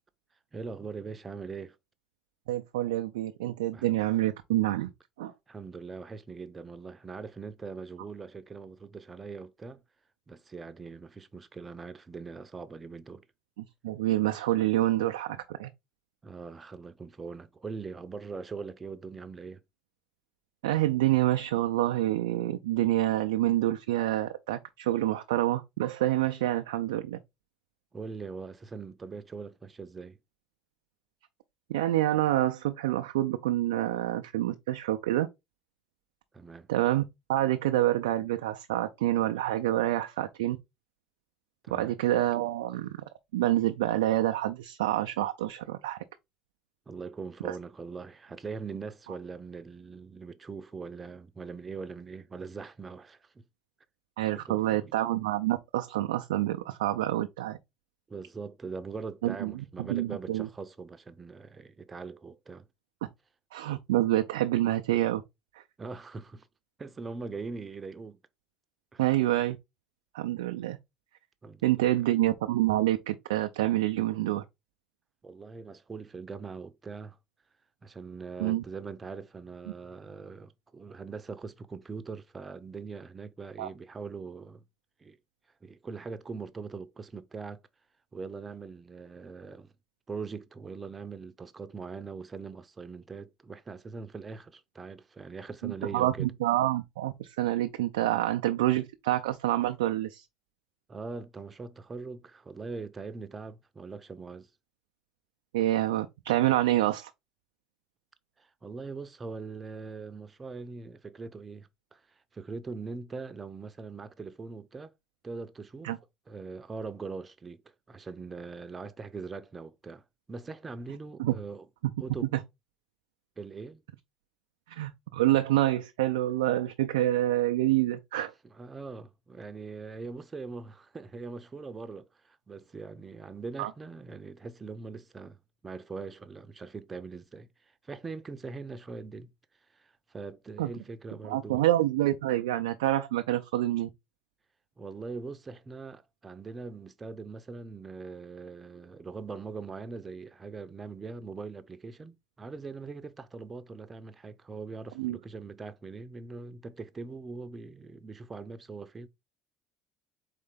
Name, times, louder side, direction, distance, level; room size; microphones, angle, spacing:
voice 1, 0.5-1.8 3.7-3.9 5.5-9.8 10.3-13.2 16.2-19.6 27.9-30.2 36.3-36.7 41.6-41.9 46.9-53.4 54.3-54.9 58.1-62.6 65.8-66.5 66.8-68.2 68.9-69.0 71.4-72.0 75.2-77.2 77.8-84.6 85.0-85.2 85.6-87.6 88.1-89.7 90.1-96.3 100.9-104.5 108.4-112.0 112.3-114.9 115.2-115.9 116.3-121.7 122.0-122.3 123.4-123.8 128.6-137.5 137.8-139.3 139.7-141.6 144.8-159.1, right 4 dB, 25° right, 0.6 m, -41 dB
voice 2, 2.5-4.9 5.2-5.3 13.6-15.7 20.6-27.2 31.7-35.3 36.7-37.0 37.3-40.6 41.7-42.9 43.3-46.0 54.2-57.6 59.2-59.5 59.8-60.5 63.5-65.2 65.6-65.7 69.0-69.6 70.1-70.8 71.6-74.4 78.4-78.6 83.6-83.7 95.6-100.3 105.5-107.1 115.8-116.0 121.2-121.3 124.7-128.3 133.6-133.7 140.6-140.7 141.2-143.9 155.0-155.2, right 15 dB, 85° right, 0.3 m, -27 dB
4.3 x 3.2 x 3.7 m
hypercardioid pair, 70°, 0 cm